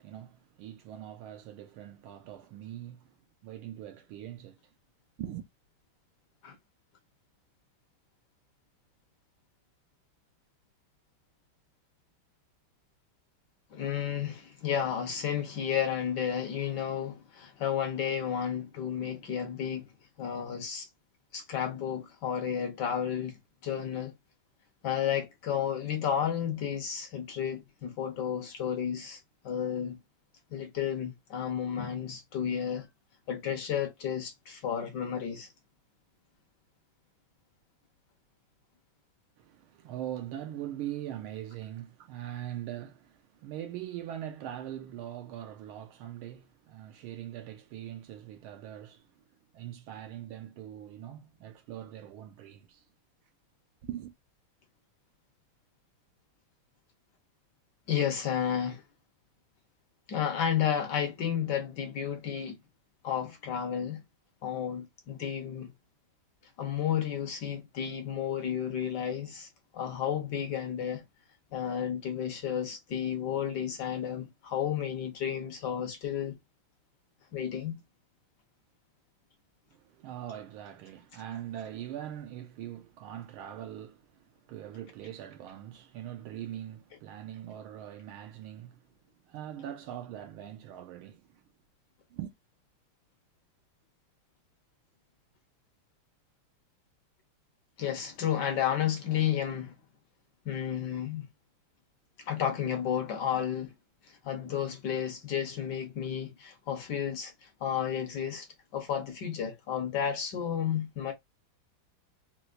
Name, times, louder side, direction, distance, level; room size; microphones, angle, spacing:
voice 1, 0.0-4.7 5.2-5.5 39.4-49.3 49.5-52.9 53.8-54.1 79.7-89.0 89.2-91.4 92.1-92.3, right 11 dB, 75° right, 1.4 m, -42 dB
voice 2, 13.7-19.9 20.2-20.9 21.3-24.1 24.8-30.0 30.5-32.9 33.3-35.5 57.9-58.8 60.1-62.6 63.0-64.0 64.4-65.7 66.6-69.5 69.7-71.0 71.5-76.3 77.3-77.8 97.8-99.7 100.4-101.2 102.3-103.7 104.1-108.5 108.7-111.1, left 9 dB, 65° left, 1.2 m, -32 dB
4.4 x 2.0 x 2.4 m
omnidirectional pair, 2.4 m